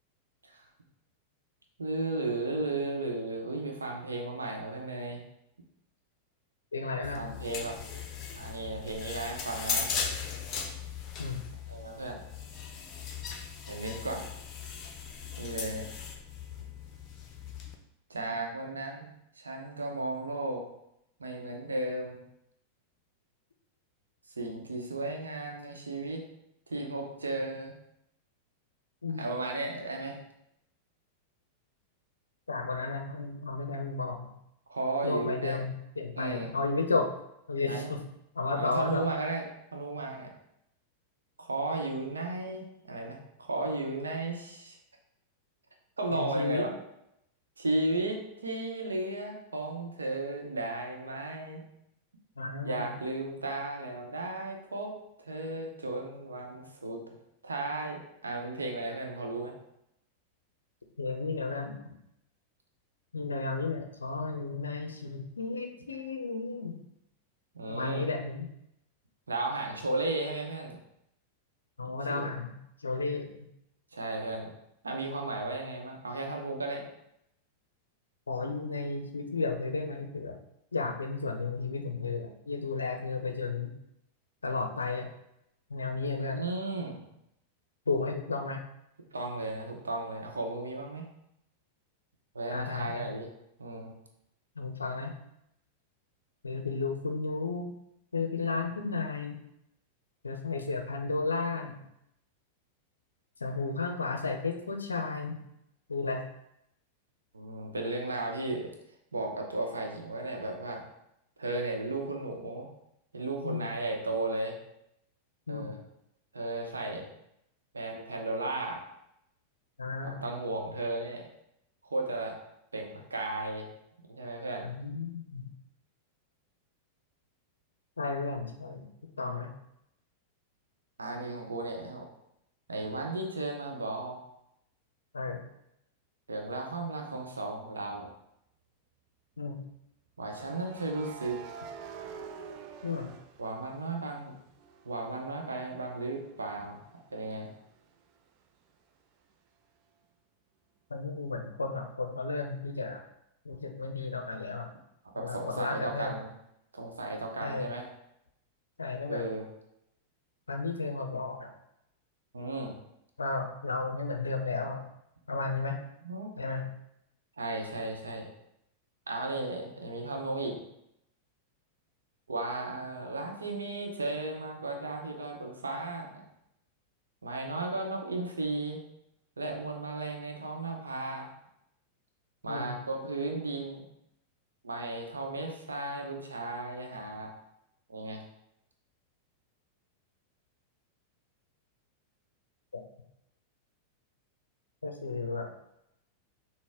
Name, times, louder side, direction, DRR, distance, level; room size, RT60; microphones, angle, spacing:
voice 1, 1.8-5.2 7.1-7.8 8.4-9.9 11.7-12.2 13.7-14.3 15.4-15.9 18.1-20.6 21.2-22.2 24.4-26.2 26.7-27.7 29.2-30.2 34.7-35.6 36.2-36.5 37.7-37.9 38.5-39.5 39.7-40.3 41.4-44.8 46.0-46.7 47.6-51.7 52.6-54.9 55.2-57.0 57.4-59.5 67.5-68.1 69.3-70.8 71.8-72.3 73.9-74.5 74.8-76.9 85.9-86.0 86.3-87.0 89.1-91.1 92.3-93.3 93.6-93.9 107.3-108.7 109.1-110.8 111.4-112.7 113.1-114.6 115.5-115.8 116.3-117.1 117.7-118.8 120.0-121.3 121.8-122.4 122.7-123.7 124.1-124.7 129.2-129.4 131.0-132.1 132.7-134.2 136.3-138.1 140.2-141.4 143.4-144.4 144.8-146.8 147.1-147.5 155.1-156.3 156.7-157.8 159.1-159.5 162.3-162.7 166.0-166.3 167.4-168.3 169.1-170.6 172.3-176.2 177.2-178.8 179.4-181.3 182.4-183.9 184.6-187.3 187.9-188.2, right 2 dB, 75° right, 1 dB, 0.7 m, -35 dB
voice 2, 6.7-7.3 11.2-11.4 29.0-29.3 32.5-34.3 35.0-37.1 37.5-38.0 38.4-39.0 46.1-46.7 52.4-52.9 61.0-61.8 63.1-66.8 67.7-68.5 71.8-73.5 78.3-80.4 80.7-83.7 84.4-85.1 85.7-86.5 87.9-88.6 92.5-93.1 94.6-95.2 96.4-97.7 98.1-99.4 100.2-101.8 103.4-105.4 105.9-106.2 113.4-113.7 115.5-115.7 119.8-120.2 124.6-125.5 128.0-128.9 129.2-129.5 135.1-135.4 139.4-139.6 142.8-143.1 150.9-153.0 153.4-154.7 155.2-156.1 157.4-157.7 158.8-159.2 160.5-161.5 163.2-164.8 165.3-165.8 166.4-166.7 182.5-182.7 192.7-192.8 194.8-195.5, left 4 dB, 75° left, 4 dB, 0.5 m, -33 dB
sound 1, 7.0-17.7, left 6 dB, 30° left, 0.6 m, -38 dB
sound 2, 136.9-137.2 140.2-144.1 144.5-148.1, right 6 dB, 40° right, 0.4 m, -48 dB
5.9 x 2.1 x 3.4 m, 0.80 s
figure-of-eight pair, 90°, 0 cm